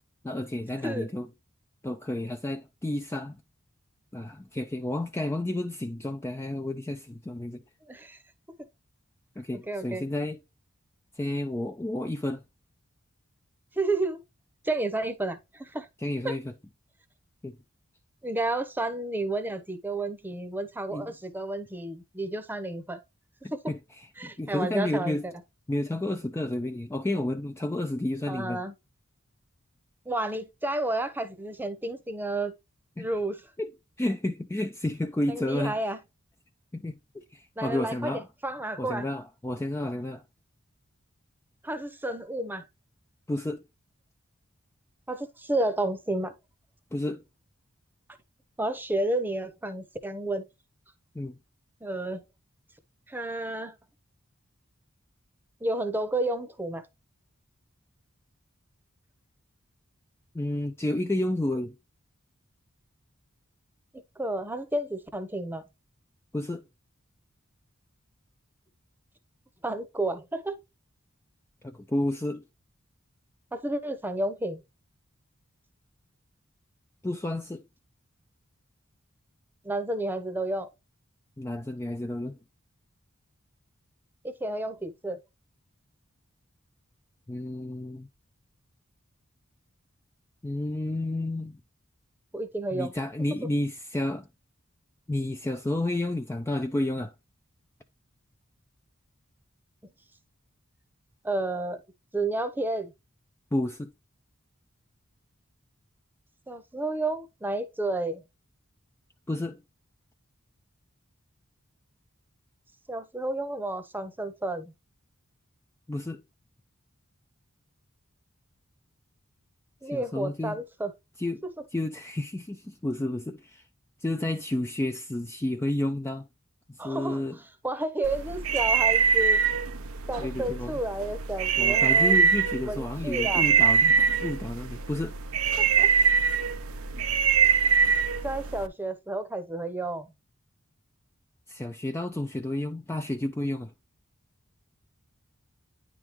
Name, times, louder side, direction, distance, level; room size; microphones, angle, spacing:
voice 1, 0.2-1.3 1.8-3.4 4.1-7.6 9.4-10.4 11.1-12.4 16.0-16.5 17.4-17.6 20.9-21.2 23.7-25.2 25.7-28.6 33.0-33.1 33.6-33.7 34.0-35.8 36.7-38.3 38.8-40.2 43.3-43.7 46.9-47.2 51.1-51.4 60.3-61.7 66.3-66.6 71.6-72.4 77.0-77.6 81.4-82.4 87.3-88.1 90.4-91.6 92.7-94.3 95.1-97.1 103.5-103.9 109.3-109.6 115.9-116.2 119.9-120.6 121.2-121.4 121.7-123.6 124.0-126.3 126.7-127.4 130.2-130.8 131.6-135.2 141.5-143.7, left 1 dB, 10° left, 0.4 m, -31 dB
voice 2, 7.9-8.2 9.5-10.1 13.8-14.2 14.6-15.9 16.2-16.4 18.2-23.0 24.2-25.3 28.3-28.7 30.1-32.5 33.0-33.4 35.3-36.0 37.6-39.1 41.6-42.7 45.1-46.4 48.6-50.5 51.8-52.2 53.1-53.8 55.6-56.9 63.9-65.6 69.6-70.6 73.5-74.6 79.6-80.7 84.2-85.2 92.3-92.9 93.4-93.5 101.2-101.8 102.1-102.9 106.5-108.2 112.9-114.7 119.8-120.9 126.8-127.2 127.6-129.4 130.1-132.2 132.6-133.5 135.6-135.9 138.2-140.1, right 2 dB, 10° right, 0.8 m, -31 dB
sound 1, 128.0-138.7, right 6 dB, 85° right, 0.7 m, -23 dB
9.9 x 3.6 x 3.0 m
head